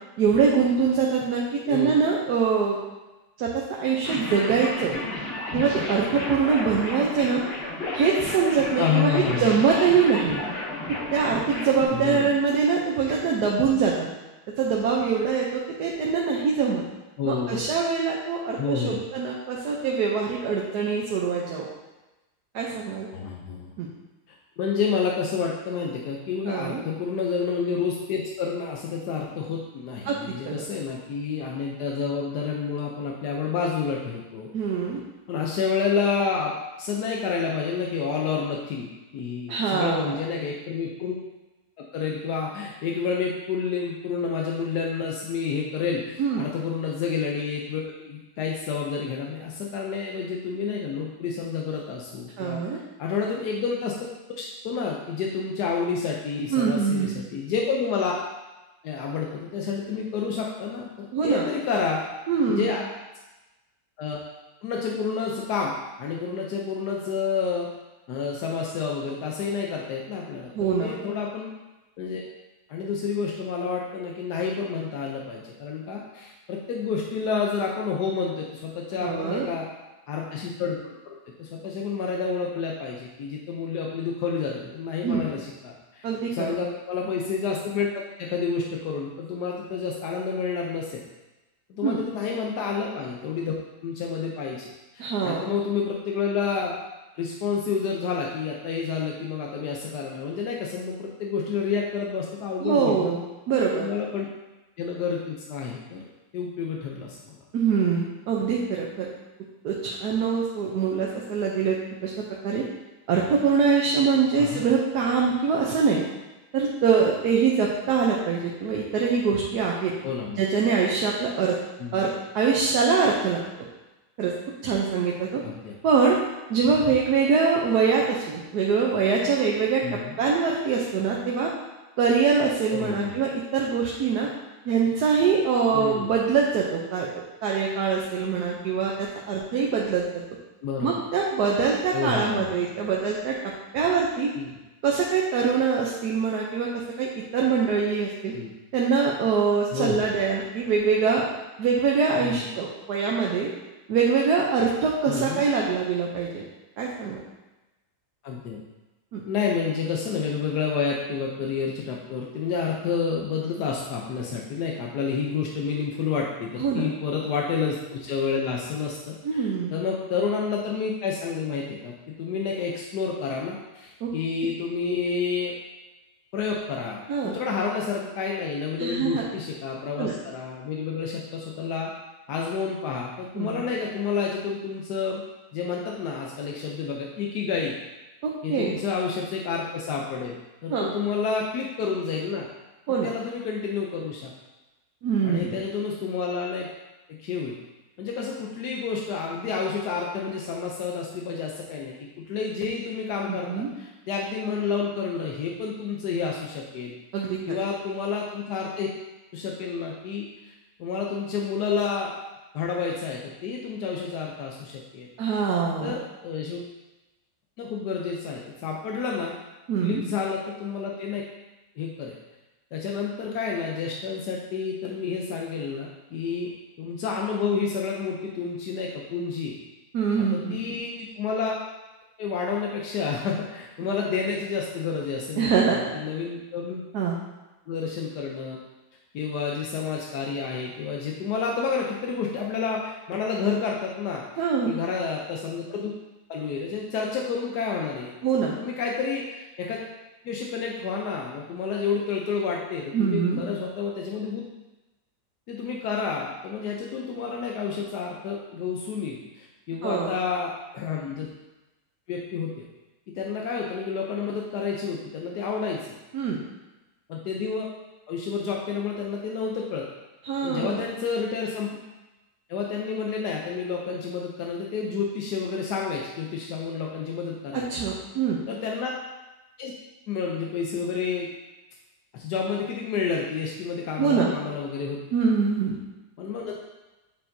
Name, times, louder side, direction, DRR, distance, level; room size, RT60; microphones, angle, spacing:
voice 1, 0.2-2.8 3.4-5.0 5.5-7.4 7.9-10.4 10.9-14.1 14.6-16.8 17.2-21.7 22.5-23.1 23.8-23.9 26.4-26.8 30.0-30.6 34.5-35.0 39.5-40.2 46.2-46.4 52.4-52.8 56.5-57.2 61.1-61.5 62.3-62.7 70.6-70.9 79.0-79.5 85.0-85.2 86.0-86.5 91.8-92.0 95.0-95.4 102.6-103.2 103.5-103.9 107.5-109.1 109.6-112.7 113.1-116.0 116.5-119.9 120.4-121.6 121.9-123.4 124.2-124.3 124.6-125.4 125.8-126.2 126.5-131.5 132.0-134.3 134.7-140.2 140.8-144.3 144.8-148.3 148.7-151.3 151.6-153.5 153.9-156.5 156.8-157.2 159.1-159.2 166.6-166.9 169.2-169.7 174.0-174.1 177.1-177.4 178.8-179.3 180.0-180.2 183.3-183.7 188.2-188.8 190.7-190.9 192.9-193.1 195.0-195.6 203.3-203.7 207.1-207.4 215.2-215.9 219.7-220.0 229.9-230.6 235.4-235.9 236.9-237.2 244.4-244.7 248.2-248.5 252.9-253.4 259.8-260.1 266.1-266.4 270.2-270.8 277.5-278.4 284.0-284.3 285.1-285.8, right 6 dB, 80° right, -2 dB, 1.3 m, -24 dB
sound 1, 4.0-11.9, left 2 dB, 50° left, 0.9 m, -32 dB
voice 2, 8.8-9.5 11.9-12.3 17.2-17.7 18.6-19.0 23.1-23.7 24.6-34.5 35.3-36.5 36.8-41.2 41.9-53.9 54.4-58.1 58.8-62.0 62.5-62.8 64.0-64.2 64.6-65.7 66.0-67.7 68.1-71.5 72.0-72.3 72.7-79.7 80.1-87.9 88.2-91.0 91.7-93.5 93.8-96.7 97.1-103.1 103.7-104.3 104.8-106.1 106.3-107.4 114.4-114.6 120.0-120.4 121.8-122.1 125.4-125.8 129.8-130.1 132.7-133.1 135.7-136.1 140.6-141.0 141.9-142.5 144.4-144.5 148.3-148.5 149.7-150.2 152.2-152.5 155.1-155.4 158.2-158.6 159.3-175.5 176.3-181.9 182.3-185.2 185.5-187.8 188.4-192.5 193.0-194.3 195.2-196.7 197.1-197.6 198.0-201.9 202.3-208.9 209.3-210.5 210.8-212.2 212.5-215.1 215.8-216.6 217.6-219.3 219.8-221.2 221.8-222.1 222.7-226.5 226.8-229.6 230.3-231.5 232.2-236.8 237.7-238.6 239.1-244.2 244.7-245.9 246.3-248.1 248.4-249.8 250.2-254.5 255.5-261.3 262.1-262.7 263.1-265.9 267.1-267.7 268.1-269.9 270.4-271.8 272.5-277.7 278.5-278.9 279.6-279.7 280.1-281.3 282.1-285.0 286.2-286.6, left 6 dB, 85° left, -1 dB, 1.3 m, -29 dB
8.6 x 4.6 x 2.6 m, 1.1 s
omnidirectional pair, 1.7 m